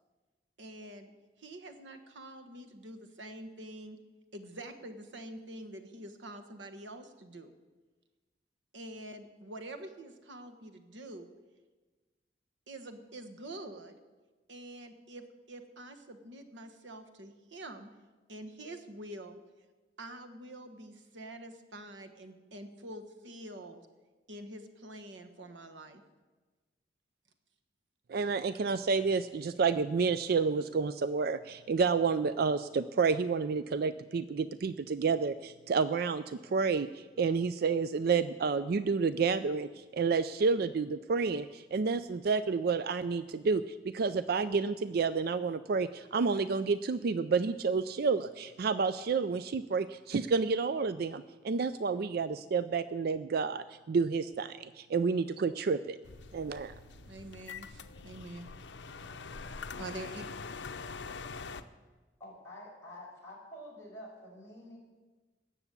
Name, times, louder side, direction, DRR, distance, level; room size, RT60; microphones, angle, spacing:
voice 1, 0.6-1.1 1.4-4.0 4.3-7.5 8.7-11.3 12.7-14.0 14.5-17.9 18.3-19.4 20.0-23.8 24.3-26.0 54.9-55.1 57.1-58.5 59.8-60.2, right 1 dB, 85° right, 7 dB, 1.3 m, -46 dB
voice 2, 28.1-56.0 56.3-56.7, right 5 dB, 55° right, 13 dB, 0.4 m, -30 dB
sound 1, 56.0-61.6, left 4 dB, 75° left, 0.7 m, -44 dB
voice 3, 62.2-64.8, left 1 dB, 15° left, -5 dB, 5.3 m, -48 dB
18.0 x 7.1 x 8.2 m, 1.3 s
head